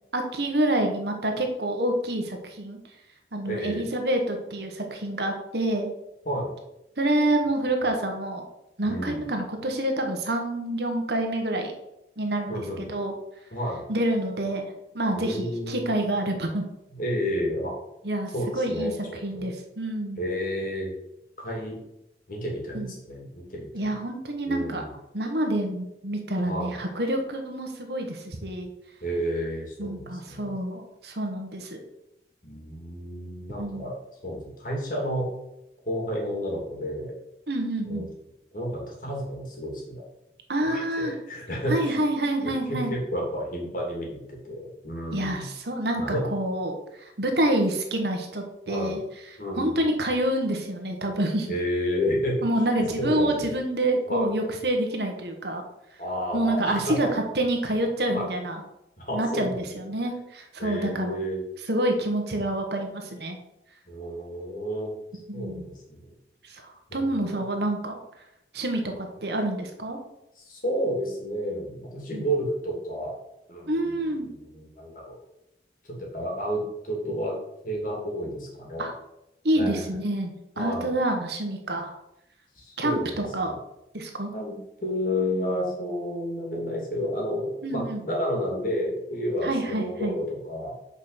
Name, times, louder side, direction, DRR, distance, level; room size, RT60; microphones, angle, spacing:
voice 1, 0.1-2.8 3.3-5.9 7.0-8.5 8.8-11.7 12.2-13.1 13.9-16.6 18.0-18.9 19.2-20.2 22.7-22.9 23.7-24.8 25.1-28.7 29.8-31.8 33.6-33.9 37.5-38.1 40.5-41.1 41.7-42.9 45.1-46.0 46.3-49.0 49.6-51.5 52.4-55.6 56.3-58.6 59.1-61.2 61.7-63.4 65.3-65.7 66.4-68.0 68.5-70.0 72.1-72.2 73.7-74.3 78.8-78.9 79.4-81.9 82.8-83.5 83.9-84.3 87.6-88.0 89.4-90.1, right 1 dB, 65° right, 4 dB, 1.5 m, -27 dB
voice 2, 3.4-3.9 6.2-6.5 8.8-9.2 12.5-12.9 13.5-13.8 15.1-15.9 16.9-17.7 18.3-18.9 19.3-19.5 20.2-20.9 21.4-21.8 22.3-23.9 24.5-24.9 26.4-26.8 29.0-30.5 32.4-33.9 34.2-35.3 35.9-37.1 37.9-38.0 38.5-40.0 40.6-42.0 42.4-45.4 46.0-46.2 48.7-49.0 49.4-49.7 51.5-52.4 53.0-53.5 54.1-54.3 56.0-57.1 58.1-58.3 59.0-59.7 60.6-61.4 63.9-64.9 65.3-66.1 66.9-67.3 70.4-73.1 73.5-75.2 75.9-77.4 77.6-78.9 79.6-79.8 80.6-80.9 82.5-83.6 84.3-90.7, equal, 50° left, -1 dB, 2.8 m, -31 dB
6.7 x 5.3 x 6.8 m, 0.87 s
head